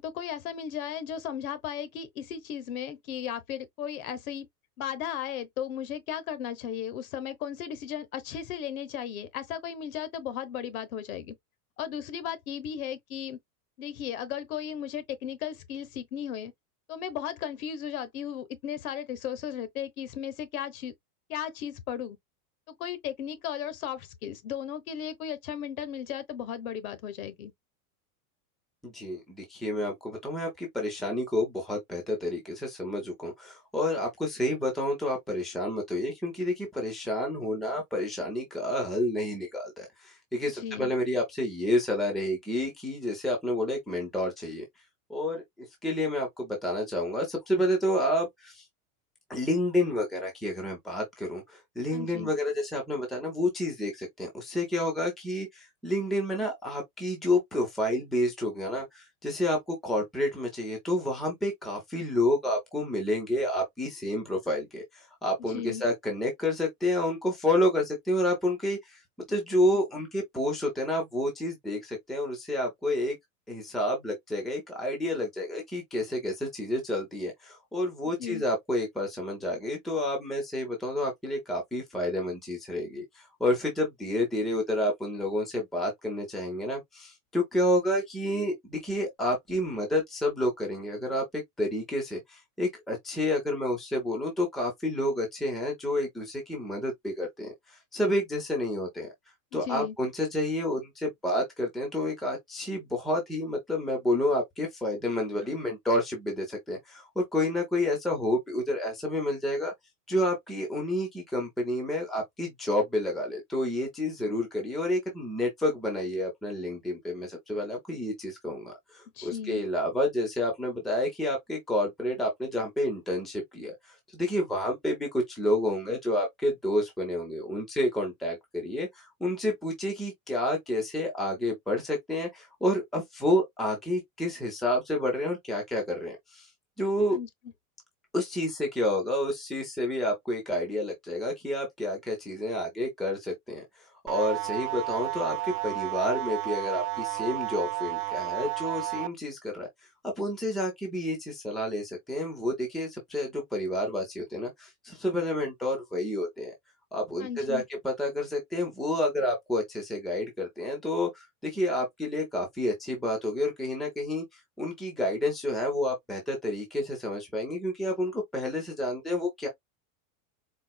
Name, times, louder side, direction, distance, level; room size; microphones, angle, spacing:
voice 1, 0.0-4.5 4.8-11.4 11.8-13.4 13.8-16.5 16.9-20.9 21.3-22.2 22.8-27.5 40.5-40.9 51.9-52.3 65.5-65.8 78.2-78.4 99.6-100.0 119.2-119.6 137.1-137.3 157.2-157.6, left 9 dB, 70° left, 1.0 m, -35 dB
voice 2, 28.8-44.6 45.1-45.4 45.8-48.6 49.3-69.0 69.3-73.2 73.5-83.0 83.4-97.5 97.9-99.1 99.5-109.7 110.1-123.7 124.1-136.5 136.8-137.2 138.1-143.7 144.0-149.7 150.0-156.5 156.9-164.2 164.6-169.5, left 1 dB, ahead, 0.5 m, -29 dB
sound 1, 144.1-149.1, right 21 dB, 85° right, 0.6 m, -32 dB
4.4 x 2.7 x 2.2 m
supercardioid pair, 170°, 45 cm